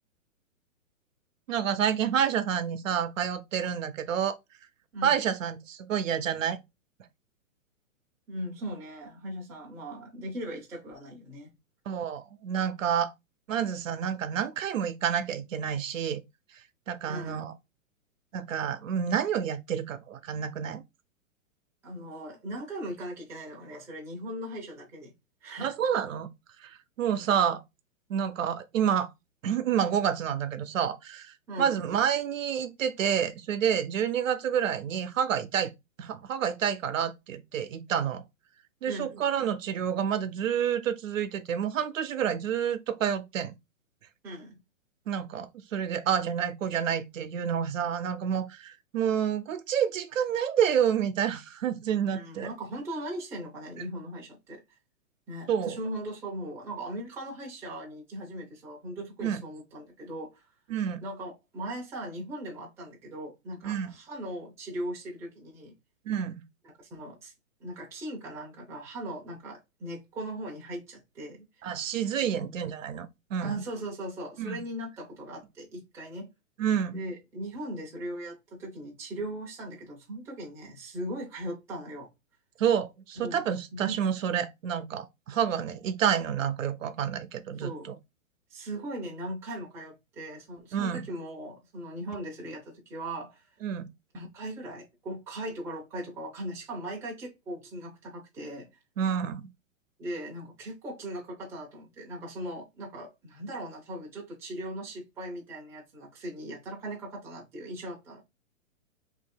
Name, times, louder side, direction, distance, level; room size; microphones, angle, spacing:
voice 1, 1.5-4.4 5.0-6.6 11.9-13.1 13.5-16.2 16.9-17.5 18.3-20.8 25.6-26.3 26.6-27.6 28.1-29.1 29.4-35.7 36.0-38.2 38.8-43.5 45.1-52.5 55.5-55.8 59.2-59.4 60.7-61.0 63.6-63.9 66.1-66.4 71.6-73.6 74.4-74.6 76.6-77.0 82.6-87.7 90.7-91.0 93.6-93.9 99.0-99.5, right 8 dB, 70° right, 0.8 m, -29 dB
voice 2, 8.3-11.5 17.0-17.5 21.8-25.1 25.4-25.7 31.5-31.8 38.9-39.2 44.2-44.6 52.1-54.6 55.3-60.4 61.0-65.8 66.6-67.3 67.6-71.5 72.2-72.3 73.4-76.3 76.9-82.1 83.2-83.4 83.7-84.0 87.6-87.9 88.5-93.4 94.1-98.7 100.0-108.2, right 1 dB, 5° right, 0.6 m, -39 dB
2.8 x 2.7 x 4.3 m
hypercardioid pair, 140°, 40 cm